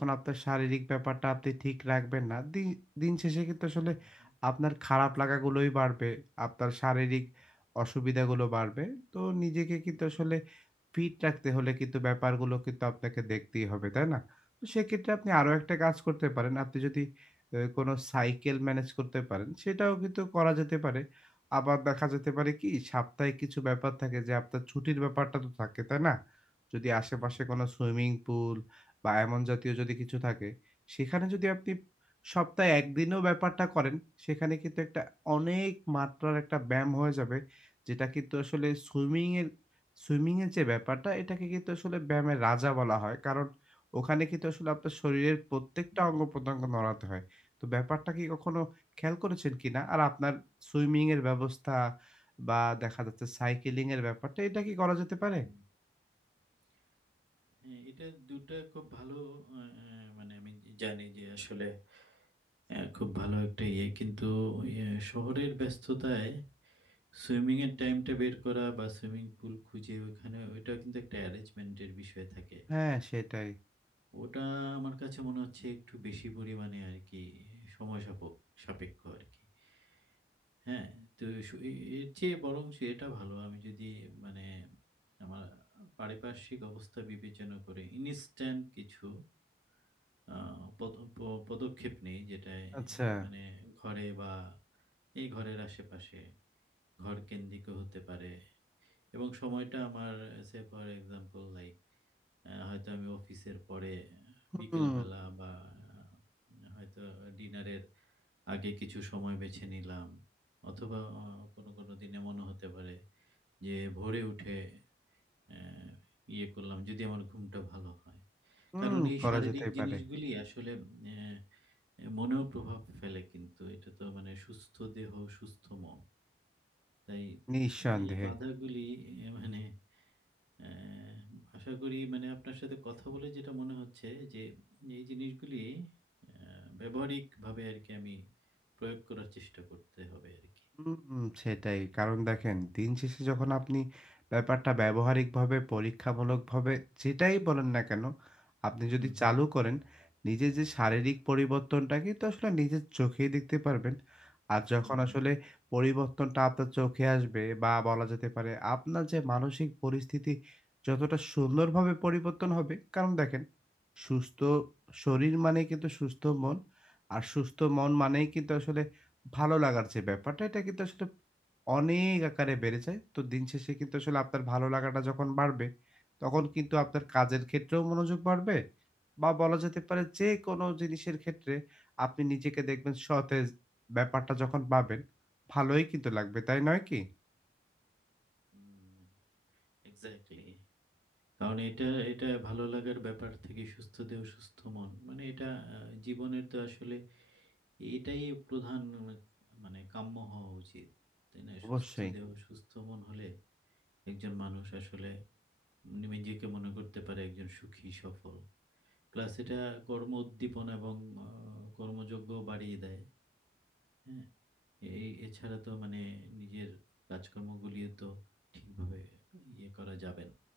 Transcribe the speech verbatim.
তখন আপনার শারীরিক ব্যাপারটা আপনি ঠিক রাখবেন না। দি দিন শেষে কিন্তু আসলে আপনার খারাপ লাগাগুলোই বাড়বে। আপনার শারীরিক অসুবিধাগুলো বাড়বে। তো নিজেকে কিন্তু আসলে ফিট রাখতে হলে কিন্তু ব্যাপারগুলো কিন্তু আপনাকে দেখতেই হবে, তাই না? তো সেক্ষেত্রে আপনি আরো একটা কাজ করতে পারেন। আপনি যদি এ কোনো সাইকেল ম্যানেজ করতে পারেন, সেটাও কিন্তু করা যেতে পারে। আবার দেখা যেতে পারে কি সাপ্তাহিক কিছু ব্যাপার থাকে যে আপনার ছুটির ব্যাপারটা তো থাকে, তাই না? যদি আশেপাশে কোনো সুইমিং পুল বা এমন জাতীয় যদি কিছু থাকে, সেখানে যদি আপনি সপ্তাহে এক দিনও ব্যাপারটা করেন, সেখানে কিন্তু একটা অনেক মাত্রার একটা ব্যায়াম হয়ে যাবে। যেটা কিন্তু আসলে সুইমিং এর সুইমিং এর যে ব্যাপারটা, এটাকে কিন্তু আসলে ব্যায়ামের রাজা বলা হয়। কারণ ওখানে কিন্তু আসলে আপনার শরীরের প্রত্যেকটা অঙ্গ-প্রত্যঙ্গ নড়াতে হয়। তো ব্যাপারটা কি কখনো খেয়াল করেছেন কিনা? আর আপনার সুইমিং এর ব্যবস্থা বা দেখা যাচ্ছে সাইকেলিং এর ব্যাপারটা, এটা কি করা যেতে পারে? হ্যাঁ, এটা দুই টা খুব ভালো আ আ মানে আমি জানি যে আসলে অ্যা খুব ভালো একটা ইয়ে। কিন্তু ইয়ে শহরের ব্যস্ততায় সুইমিং এর টাইমটা বের করা বা সুইমিং পুল খুঁজে ওইখানে ওইটাও কিন্তু একটা অ্যারেঞ্জমেন্ট এর বিষয় থাকে। হ্যাঁ, সেটাই। ওটা আমার কাছে মনে হচ্ছে একটু বেশি পরিমাণে আরকি সময় সাপ সাপেক্ষ আরকি। হ্যাঁ? তো সু এ এর চেয়ে বরঞ্চ এটা ভালো আমি যদি মানে আমার পারিপার্শ্বিক অবস্থা বিবেচনা করে ইনস্ট্যান্ট কিছু আ পদ প পদক্ষেপ নেই যেটায় আচ্ছা, মানে ঘরে বা এই ঘরের আশেপাশে ঘরকেন্দ্রিকও হতে পারে এবং সময়টা আমার সে ফর এক্সাম্পল লাইক আ হয়তো আমি অফিসের পরে হুম, বিকেলবেলা বা আ হয়তো ডিনারের আগে কিছু সময় বেছে নিলাম। অথবা অ কোনো, কোনো দিন এমনও হতে পারে যে ভোরে উঠে অ্যা ইয়ে করলাম যদি আমার ঘুমটা ভালো হয়। হুম, কারণ এই করা শারীরিক যেতেই পারে। জিনিসগুলি আসলে অ্যা অ্যা মনেও প্রভাব ফেলে কিন্তু। এটা তো মানে সুস্থ দেহ সুস্থ মন। তাই এই নিঃসন্দেহে। বাধাগুলি এ মানে অ্যা আশা করি মানে আপনার সাথে কথা বলে যেটা মনে হচ্ছে যে এই জিনিসগুলি অ্যা ব্যবহারিকভাবে আরকি আমি প্রয়োগ করার চেষ্টা করতে হবে আরকি। হুম, সেটাই। কারণ দেখেন, দিন শেষে যখন আপনি ব্যাপারটা ব্যবহারিকভাবে, পরীক্ষামূলকভাবে যেটাই বলেন না কেন, আপনি যদি হুম, হুম। চালু করেন, নিজের যে শারীরিক পরিবর্তনটা কিন্তু আসলে নিজের চোখেই দেখতে পারবেন। আর হুম, যখন হুম। আসলে পরিবর্তনটা আপনার চোখে আসবে বা বলা যেতে পারে আপনার যে মানসিক পরিস্থিতি যতটা সুন্দরভাবে পরিবর্তন হবে, কারণ দেখেন, সুস্থ শরীর মানেই কিন্তু সুস্থ মন। আর সুস্থ মন মানেই কিন্তু আসলে ভালো লাগার যে ব্যাপারটা, এটা কিন্তু আসলে অনেক আকারে বেড়ে যায়। তো দিন শেষে কিন্তু আসলে আপনার ভালো লাগাটা যখন বাড়বে, তখন কিন্তু আপনার কাজের ক্ষেত্রেও মনোযোগ বাড়বে বা বলা যেতে পারে যেকোনো জিনিসের ক্ষেত্রে আপনি নিজেকে দেখবেন সতেজ ব্যাপারটা যখন পাবেন, ভালোই কিন্তু লাগবে, তাই নয় কি? হুম, এক্সাক্টলি। কারণ এটা, এটা ভালো লাগার ব্যাপার থেকে সুস্থ দেহ সুস্থ মন। মানে এটা আ জীবনের তো আসলে এটাই প্রধান মানে কাম্য হওয়া উচিত। তাই না? সুস্থ অবশ্যই। দেহ সুস্থ মন হলে একজন মানুষ আসলে নিজেকে মনে করতে পারে একজন সুখী সফল। প্লাস এটা কর্ম উদ্দীপনা এবং আ কর্মযোগ্য বাড়িয়ে দেয়। হ্যাঁ? এই এছাড়া তো মানে নিজের কাজকর্মগুলিও তো ঠিকভাবে ইয়ে করা যাবে না।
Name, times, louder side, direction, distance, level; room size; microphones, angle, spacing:
voice 1, 0.0-7.3 7.8-10.6 10.9-14.2 14.6-21.0 21.5-26.2 26.7-30.5 30.9-31.8 32.2-34.0 34.3-39.5 40.0-43.5 43.9-48.7 49.0-51.9 52.4-55.5 72.7-73.5 92.7-93.3 104.7-105.1 118.7-120.0 127.5-128.3 140.8-148.1 148.6-160.6 160.8-163.4 164.0-164.6 164.9-166.6 167.1-168.9 169.3-171.1 171.7-175.7 176.2-178.6 179.2-181.6 182.0-183.5 183.9-185.0 185.5-187.1 201.6-202.1, equal, 5° right, 0.4 m, -32 dB
voice 2, 57.6-62.3 62.7-72.6 74.1-78.3 78.6-79.2 79.6-79.9 80.7-84.8 85.2-89.2 90.3-94.5 95.1-96.3 97.0-98.5 99.1-101.7 102.4-106.1 106.5-107.9 108.5-110.2 110.6-113.0 113.6-114.8 115.5-116.0 116.3-118.0 118.5-121.6 122.0-126.0 127.1-127.4 127.8-129.7 130.6-135.9 136.3-138.3 138.8-140.4 149.0-149.3 154.9-155.2 188.5-189.0 189.8-190.6 191.4-197.5 197.8-199.2 199.5-200.9 201.3-203.4 204.1-205.2 205.8-208.4 209.1-213.0 214.1-214.2 214.8-216.8 217.1-218.2 218.5-219.1 219.3-220.3, right 1 dB, 90° right, 1.8 m, -41 dB
10.5 x 4.1 x 2.7 m
head